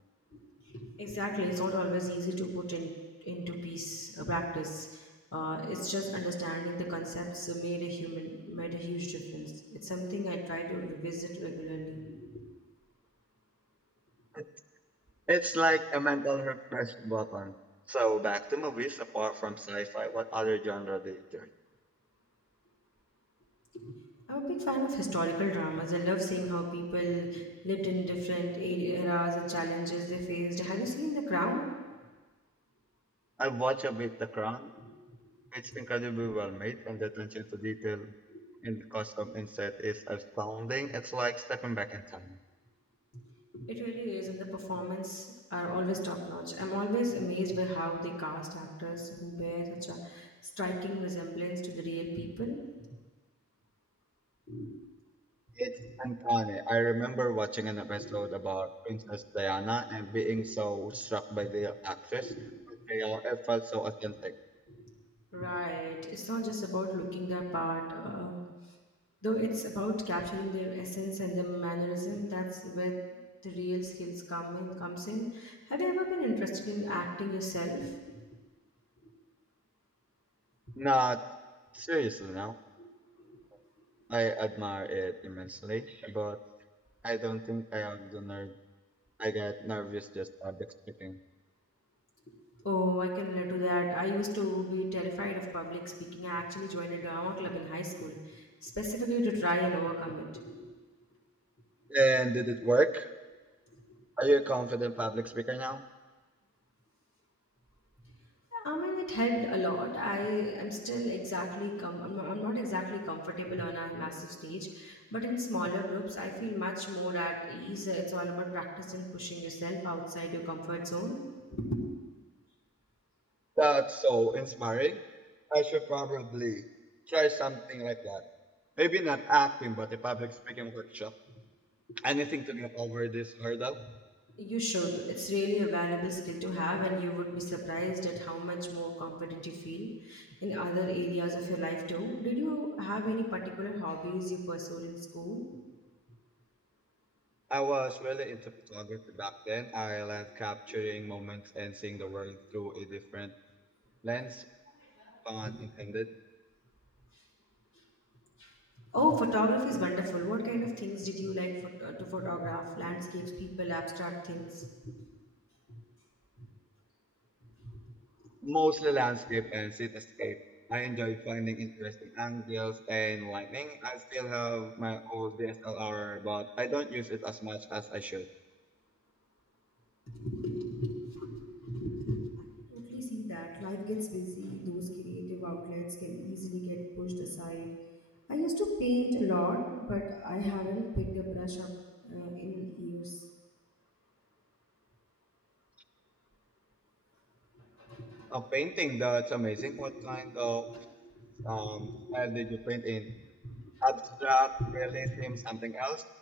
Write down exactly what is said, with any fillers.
Exactly, it's not always easy to put in into piece uh, practice. Uh, it's just understanding the concepts made a human made a huge difference. It's something I try to revisit regularly. It's like a mental refresh button. So back to movies, apart from sci-fi, what other genre do you enjoy? I'm a big fan of historical dramas. I love seeing how people lived in different e- eras and challenges they faced. Have you seen The Crown? I've watched a bit The Crown. It's incredibly well made, and the attention to detail in the costume inset is astounding. It's like stepping back in time. It really is, and the performance are always top notch. I'm always amazed by how they cast actors who bear such a striking resemblance to the real people. It's uncanny. I remember watching an episode about Princess Diana and being so struck by the actress. Portrayal. It felt so authentic. Right. It's not just about looking the part, um, though it's about capturing their essence and the mannerism. That's where the real skills come in, comes in. Have you ever been interested in acting yourself? Not seriously now. I admire it immensely, but I don't think I have the nerve. I get nervous just public speaking. Oh, I can relate to that. I used to be terrified of public speaking. I actually joined a drama club in high school, specifically to try and overcome it. And did it work? Are you a confident public speaker now? I mean, it helped a lot. I am still exactly com- I'm, not, I'm not exactly comfortable on a massive stage, but in smaller groups, I feel much more at ease. It's all about practice and pushing yourself outside your comfort zone. That's so inspiring. I should probably try something like that. Maybe not acting, but a public speaking workshop. Anything to get over this hurdle? You should. It's really a valuable skill to have, and you would be surprised at how much more confident you feel in other areas of your life too. Did you have any particular hobbies you pursued in school? I was really into photography back then. I loved capturing moments and seeing the world through a different lens, pun intended. Oh, photography is wonderful. What kind of things did you like pho- uh, to photograph? Landscapes, people, abstract things? Mostly landscape and cityscape. I enjoy finding interesting angles and lighting. I still have my old D S L R, but I don't use it as much as I should. Totally see that. Life gets busy. Those creative outlets can easily get pushed aside. I used to paint a lot, but I haven't picked a brush up uh, in years. A painting, that's amazing. What kind of um, style did you paint in? Abstract, realism, something else?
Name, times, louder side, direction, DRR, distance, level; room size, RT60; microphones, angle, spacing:
voice 1, 0.7-2.9 3.2-5.0 5.3-12.4 24.3-31.7 38.3-38.4 43.5-50.3 50.6-52.6 54.5-54.7 58.0-58.2 62.2-62.3 65.3-68.4 69.2-73.0 73.4-77.9 82.8-82.9 83.2-83.4 92.6-95.8 96.1-100.7 108.5-121.2 121.5-121.8 134.4-145.4 150.7-150.8 155.1-155.2 158.4-158.5 158.9-164.9 180.1-187.7 188.3-191.7 192.0-193.1 197.5-198.3 199.8-200.3 200.6-200.8 201.2-202.2 203.4-203.7 204.6-204.7 205.2-205.3, equal, 65° left, -2 dB, 2.0 m, -34 dB
voice 2, 15.3-17.5 17.9-21.5 33.4-34.7 35.5-38.1 38.6-42.3 55.6-62.3 62.7-64.3 80.8-81.2 81.7-82.5 84.1-86.4 87.0-88.5 89.2-90.7 91.0-91.2 101.9-103.1 104.2-105.8 123.6-125.0 125.5-126.7 127.1-128.2 128.8-131.1 132.0-133.8 147.5-153.3 154.0-154.5 155.3-156.1 168.4-170.4 170.7-178.3 198.3-200.7 201.4-203.1 203.8-206.0, right 1 dB, 5° right, 7 dB, 0.4 m, -33 dB
17.5 x 12.5 x 3.1 m, 1.3 s
head